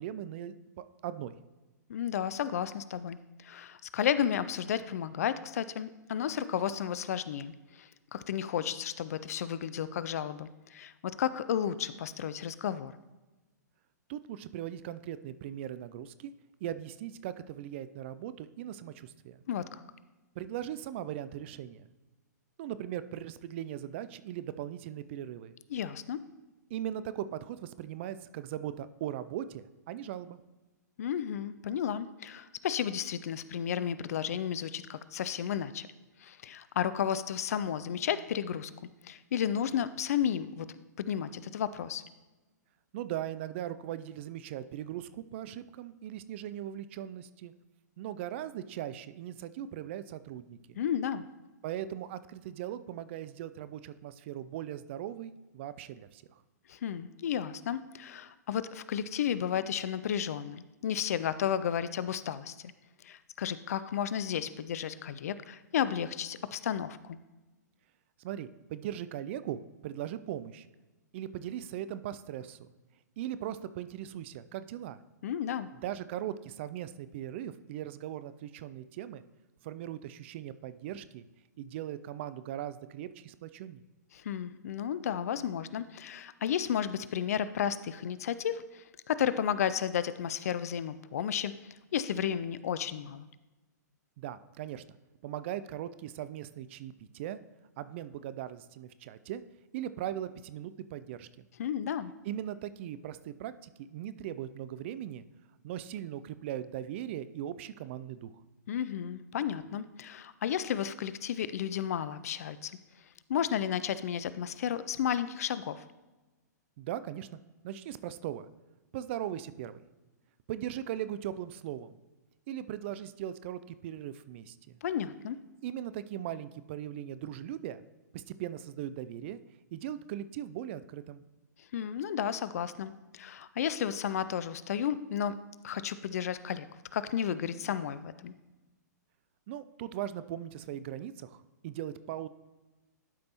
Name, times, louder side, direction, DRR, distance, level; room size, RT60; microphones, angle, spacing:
voice 1, 0.0-1.4 14.1-16.3 16.6-19.4 20.4-21.9 22.6-25.5 26.7-30.4 42.9-47.5 48.0-50.8 51.6-56.4 68.2-70.7 71.1-72.7 73.2-75.0 75.8-79.2 79.6-81.3 81.6-83.8 94.2-94.8 95.2-97.4 97.8-99.4 99.7-101.5 102.2-105.2 105.6-108.3 116.8-117.4 117.6-118.5 118.9-119.8 120.5-122.0 122.5-124.8 125.6-127.8 128.1-129.4 129.7-131.2 139.5-142.3, right 11 dB, 40° right, 14 dB, 0.4 m, -39 dB
voice 2, 1.9-12.9 19.5-19.8 25.7-26.2 31.0-35.9 36.2-38.7 39.0-40.7 41.0-42.0 50.8-51.3 56.7-62.7 63.0-67.2 75.2-75.7 84.1-91.5 91.9-93.3 101.6-102.1 108.7-112.8 113.3-115.8 124.8-125.4 131.7-135.4 135.6-136.7 136.9-138.3, left 9 dB, 55° left, 15 dB, 0.4 m, -33 dB
12.0 x 5.2 x 3.0 m, 1.1 s
figure-of-eight pair, 115°, 10 cm